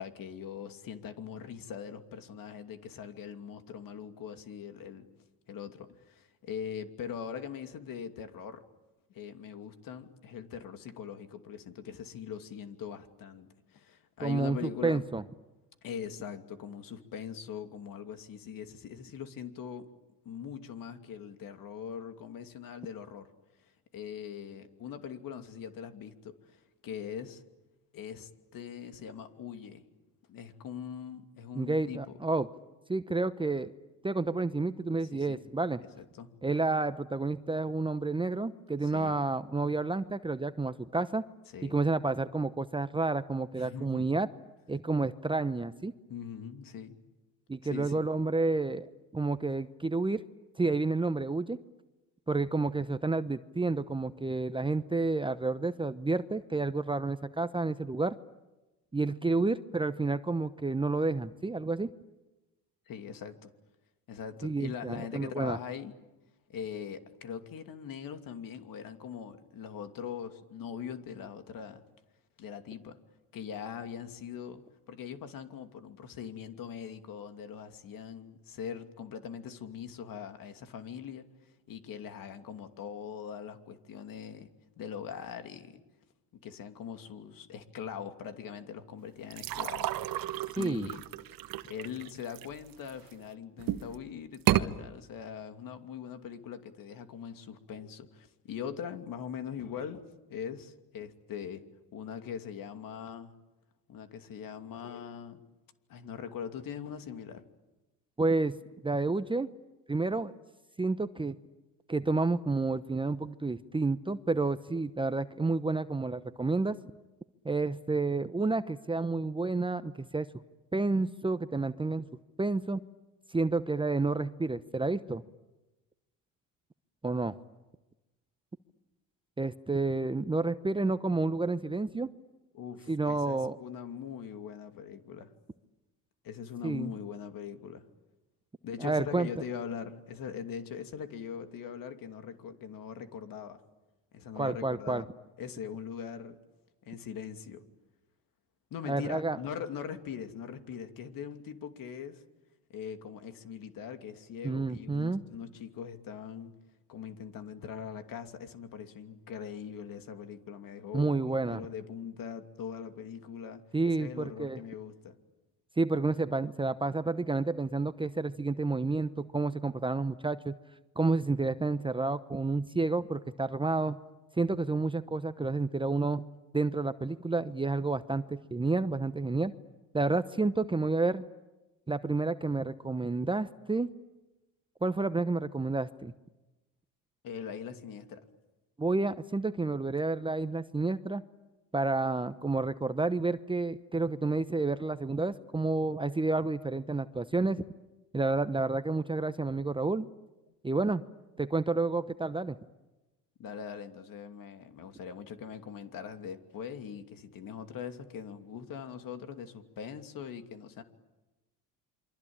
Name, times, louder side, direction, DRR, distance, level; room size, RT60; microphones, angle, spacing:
voice 1, 0.0-5.1 5.5-8.6 9.1-15.1 15.8-19.9 20.2-23.3 23.9-27.4 27.9-29.8 30.3-32.2 35.0-35.4 35.8-36.3 38.8-39.2 41.5-41.8 43.6-44.1 46.1-47.0 47.6-47.9 62.9-63.5 64.1-65.9 66.5-71.8 72.4-73.0 73.3-81.3 81.7-84.5 84.8-85.8 86.3-91.0 91.6-100.0 100.3-101.6 101.9-103.3 103.9-105.4 105.9-107.4 132.5-135.3 136.2-137.9 138.6-143.6 144.1-145.1 145.4-146.4 146.8-147.6 148.7-152.2 152.7-156.5 156.9-163.6 164.0-165.2 187.2-188.2 203.4-210.8, left 8 dB, 60° left, 7 dB, 2.7 m, -42 dB
voice 2, 14.2-15.2 31.5-32.5 32.9-33.7 34.0-35.8 36.4-41.2 41.6-44.3 44.7-45.9 47.5-50.2 50.6-51.6 52.3-58.1 58.9-61.9 64.4-65.6 90.6-90.9 108.2-108.6 108.8-109.5 109.9-110.3 110.8-111.4 111.9-116.8 117.4-120.3 120.7-122.1 122.4-122.8 123.3-125.2 127.0-127.3 129.4-132.1 132.9-133.6 136.6-136.9 138.8-139.3 144.4-145.0 148.9-149.4 154.4-155.2 160.9-161.6 163.7-164.6 165.8-170.6 171.0-174.0 174.4-176.2 176.5-179.5 179.9-181.2 181.9-183.9 184.8-186.1 188.8-191.2 191.7-197.6 198.1-200.1 200.6-201.0 201.4-202.6, right 3 dB, 15° right, 12 dB, 0.9 m, -30 dB
sound 1, 89.3-93.1 93.6-94.0 94.3-94.7, right 13 dB, 65° right, 1.4 m, -32 dB
28.0 x 24.0 x 8.9 m, 1.1 s
supercardioid pair, 90°, 38 cm